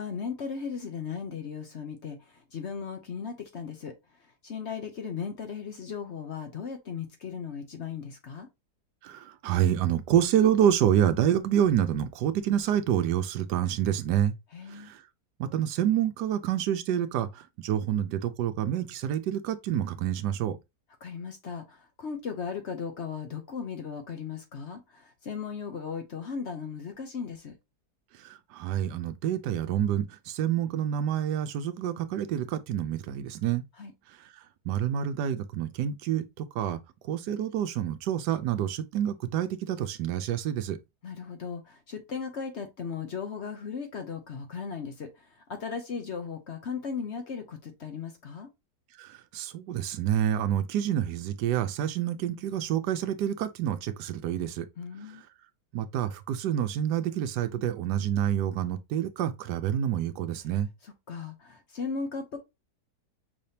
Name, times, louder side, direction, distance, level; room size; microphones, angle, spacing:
voice 1, 0.0-3.9 4.4-8.5 14.5-14.9 21.0-27.5 33.8-33.9 41.0-48.5 54.8-55.2 60.8-62.4, left 6 dB, 50° left, 0.9 m, -37 dB
voice 2, 9.0-14.3 14.7-15.0 15.4-20.6 28.2-33.6 34.7-36.8 37.1-40.8 49.0-54.7 55.7-60.7, right 10 dB, 80° right, 1.2 m, -28 dB
5.5 x 3.4 x 2.7 m
omnidirectional pair, 1.8 m